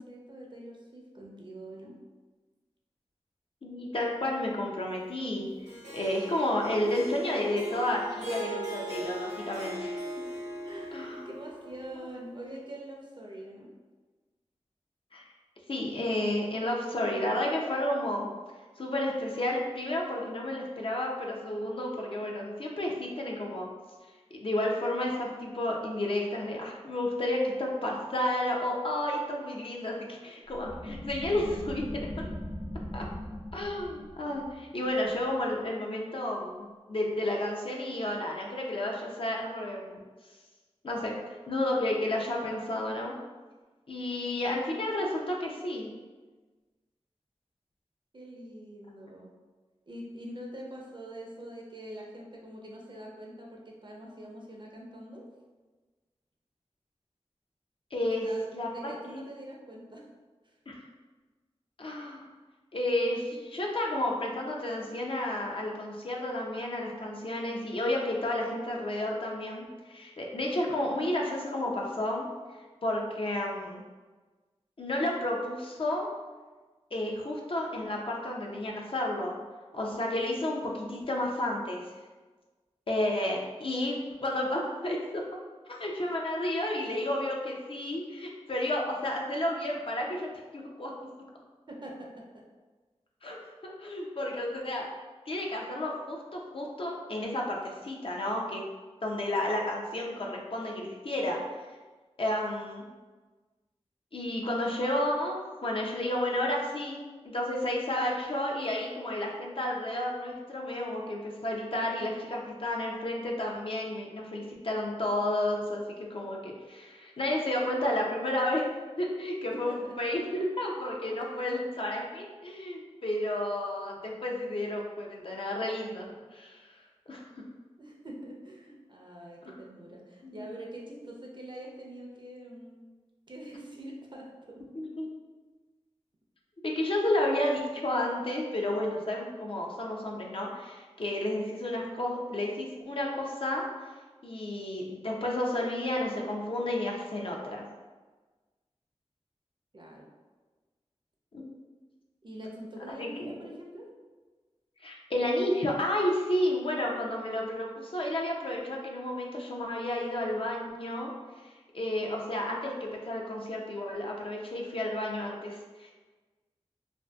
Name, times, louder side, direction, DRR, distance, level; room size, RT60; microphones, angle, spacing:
voice 1, 0.0-2.0 10.6-13.7 48.1-49.3 49.9-55.3 58.0-60.0 60.4-60.6 79.9-80.0 91.7-92.4 119.5-120.1 121.2-121.4 127.8-132.8 133.3-134.6 149.7-150.1 152.2-153.9, right 1 dB, 45° right, -1 dB, 0.5 m, -44 dB
voice 2, 3.6-10.0 10.9-11.3 15.1-15.3 15.7-18.3 18.8-23.7 24.4-32.3 32.9-33.0 33.5-40.0 40.8-43.2 43.9-45.9 57.9-58.3 58.5-58.9 60.7-60.8 61.8-62.2 62.7-72.3 72.8-73.8 74.8-76.1 76.9-79.4 79.7-81.8 82.9-85.2 85.7-90.9 93.2-93.4 93.6-94.9 95.3-98.6 99.0-101.4 102.2-102.8 104.1-118.7 119.0-126.7 127.1-127.2 130.2-130.5 134.7-135.1 136.6-143.6 144.2-147.6 151.3-151.5 153.0-153.3 154.8-161.1 161.7-165.9, left 1 dB, 55° left, -1 dB, 0.4 m, -31 dB
Harp, 5.7-12.0, right 1 dB, 85° right, 0.8 m, -39 dB
sound 1, 30.5-35.8, left 1 dB, 85° left, 0.7 m, -40 dB
2.6 x 2.4 x 2.2 m, 1.3 s
wide cardioid pair, 70°, 11 cm